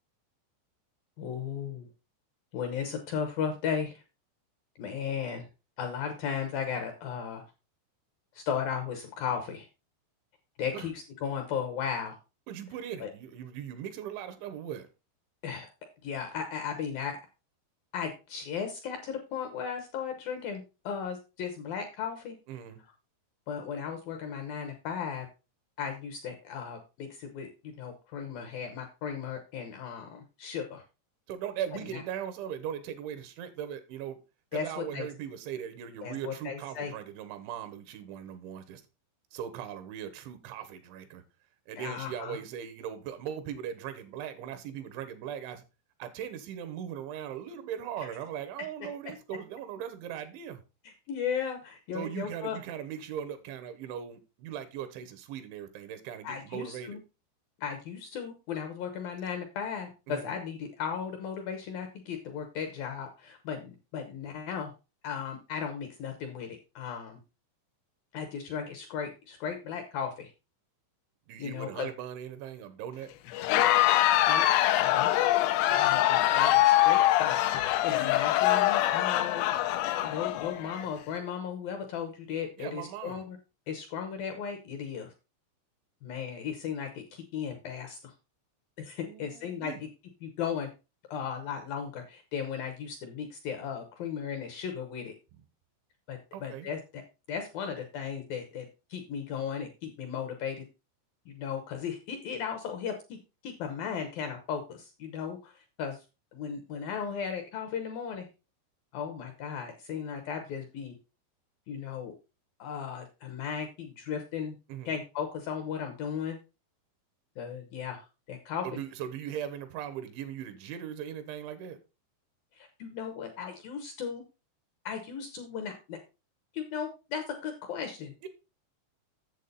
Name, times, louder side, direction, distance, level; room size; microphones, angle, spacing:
voice 1, 1.2-1.9 2.5-4.0 4.8-5.5 5.8-7.4 8.3-9.7 10.6-12.2 13.0-13.1 15.4-15.7 16.0-17.1 17.9-22.4 23.5-25.3 25.8-30.8 31.7-32.0 34.5-35.1 36.0-36.9 41.8-42.4 48.0-48.1 50.8-52.6 56.2-57.0 57.6-64.7 65.0-67.2 68.1-70.3 71.4-71.9 74.2-74.4 74.8-75.1 75.8-77.4 77.8-79.5 80.0-83.4 83.7-85.1 86.0-88.1 88.8-89.9 90.2-90.7 91.1-95.1 96.1-97.0 97.3-100.6 101.3-103.2 103.4-106.1 106.3-108.3 108.9-110.9 111.7-112.1 112.6-114.5 114.9-116.4 117.4-118.8 122.5-124.2 124.9-126.0 126.5-128.1, left 7 dB, 75° left, 2.2 m, -36 dB
voice 2, 12.5-14.9 22.5-22.8 31.3-34.2 34.5-38.8 39.3-41.2 41.7-45.6 46.0-50.6 51.9-57.0 60.1-60.3 71.3-73.1 75.7-75.9 82.6-83.2 89.1-89.8 96.3-96.7 114.7-114.9 118.6-121.8 128.2-128.3, right 9 dB, 80° right, 3.3 m, -39 dB
Crowd, 73.3-80.8, left 14 dB, 90° left, 2.2 m, -24 dB
8.3 x 7.3 x 4.0 m
omnidirectional pair, 5.4 m